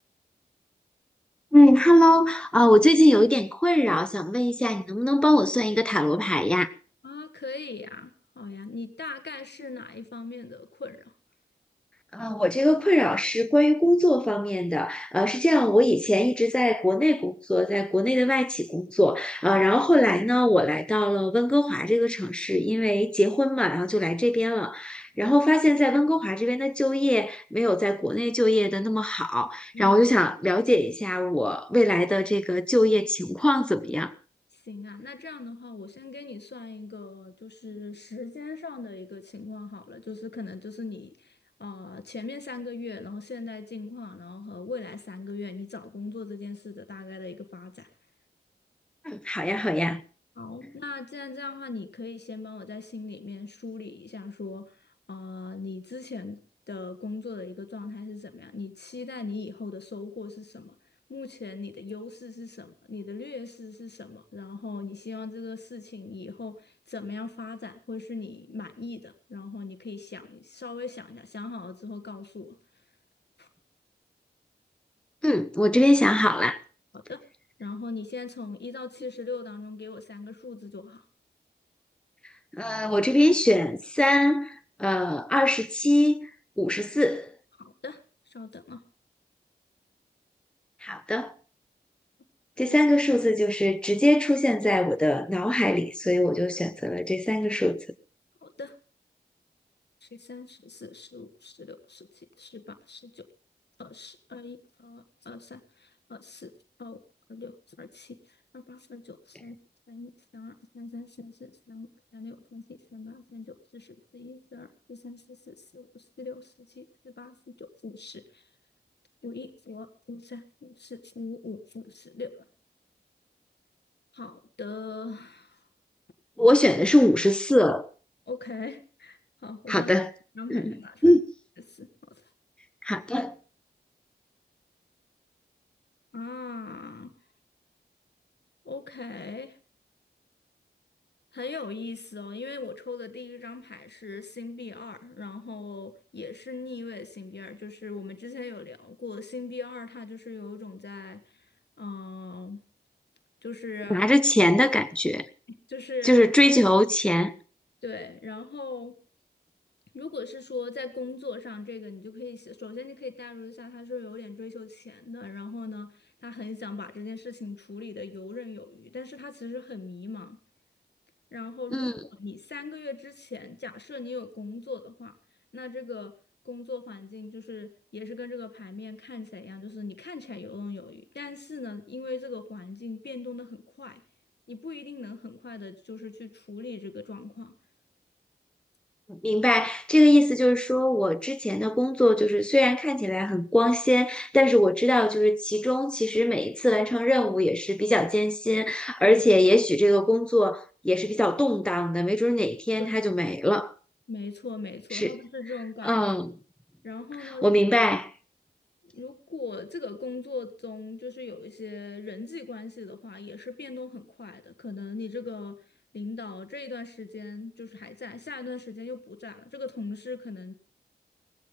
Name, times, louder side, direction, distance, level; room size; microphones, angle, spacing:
voice 1, 1.5-6.7 12.1-34.1 49.0-50.0 75.2-76.6 82.5-84.5 84.8-86.3 86.6-87.3 90.8-91.3 92.6-97.8 126.4-127.9 129.7-130.1 130.5-130.7 131.0-131.2 132.8-133.3 153.9-155.2 156.0-157.3 171.7-171.9 189.1-203.7 204.9-205.1 205.8-206.3 207.4-208.1, left 1 dB, 5° left, 0.9 m, -22 dB
voice 2, 7.0-11.1 29.7-30.0 34.5-47.9 50.4-56.4 56.7-60.8 61.1-72.6 73.4-73.5 76.9-77.2 77.6-81.0 87.6-88.0 88.3-88.8 92.6-92.8 98.4-98.8 100.0-103.3 103.8-106.5 106.8-107.0 107.3-109.5 109.9-118.4 119.2-122.4 124.1-125.6 128.3-129.9 130.3-131.1 131.7-132.1 136.1-137.1 138.6-139.6 141.3-151.4 151.8-152.6 153.4-154.0 155.7-156.3 157.8-158.9 159.9-170.4 171.3-175.1 175.5-176.1 176.4-184.0 184.5-187.5 199.0-199.2 202.8-202.9 204.1-206.0 206.8-207.5 208.9-215.6 215.9-220.5, left 4 dB, 70° left, 1.6 m, -39 dB
17.0 x 15.5 x 3.8 m
cardioid pair, 45°, 18 cm